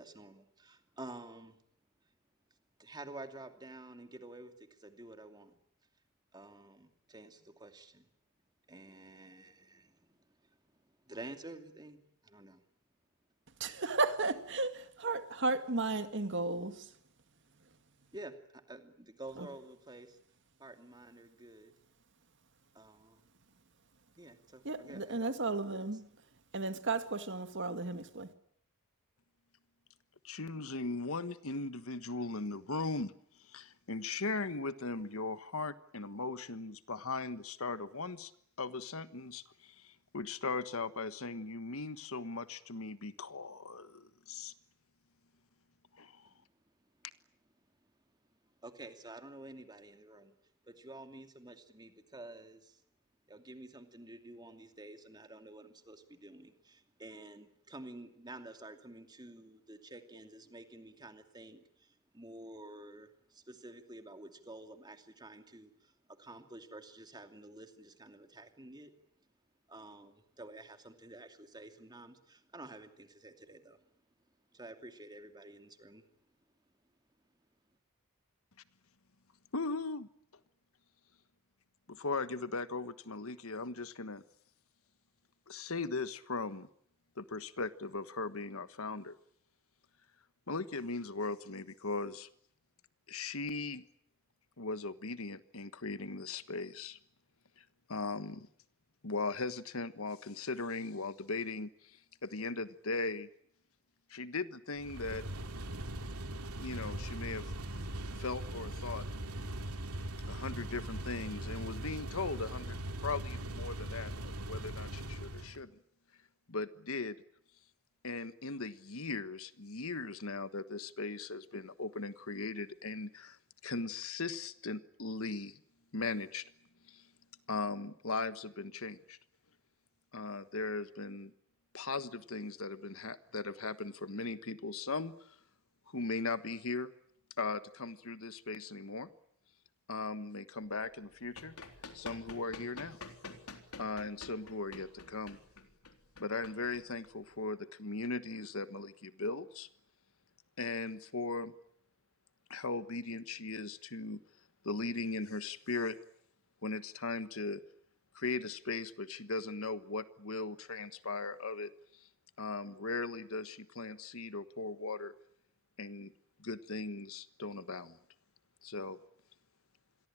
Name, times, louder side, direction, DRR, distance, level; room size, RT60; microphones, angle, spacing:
voice 1, 0.0-1.6 2.8-5.6 6.3-8.0 8.7-10.2 11.0-12.6 18.1-20.2 20.6-21.7 22.7-23.2 24.2-25.3 48.6-50.3 50.6-52.8 53.3-68.9 69.7-73.8 74.5-76.0, right 2 dB, 20° right, 7 dB, 2.6 m, -50 dB
voice 2, 13.6-16.9 19.4-19.5 24.6-26.1 26.5-28.3, right 3 dB, 55° right, 10 dB, 2.1 m, -34 dB
voice 3, 30.2-33.1 33.4-38.3 38.6-44.5 45.9-46.3 79.5-80.1 81.9-84.2 85.5-86.7 87.2-89.2 90.5-92.3 93.1-93.8 94.6-97.0 97.6-97.7 97.9-98.5 99.0-103.3 104.1-105.2 106.6-107.5 108.2-109.0 110.2-115.7 116.5-117.1 118.0-123.4 123.6-125.6 125.9-126.5 126.9-127.1 127.5-129.2 130.1-131.3 131.7-135.3 135.9-136.9 137.4-139.1 139.9-141.5 141.9-143.0 143.8-145.4 146.2-149.7 150.6-151.5 152.5-154.2 154.6-156.0 156.6-157.6 158.1-162.1 162.4-165.1 165.8-166.1 166.4-168.0 168.6-169.0, left 3 dB, 70° left, 13 dB, 1.4 m, -38 dB
sound 1, 104.8-115.6, right 1 dB, 80° right, 3.0 m, -40 dB
Run, 141.1-147.4, left 3 dB, 85° left, 3.8 m, -49 dB
28.0 x 22.5 x 8.9 m, 0.67 s
head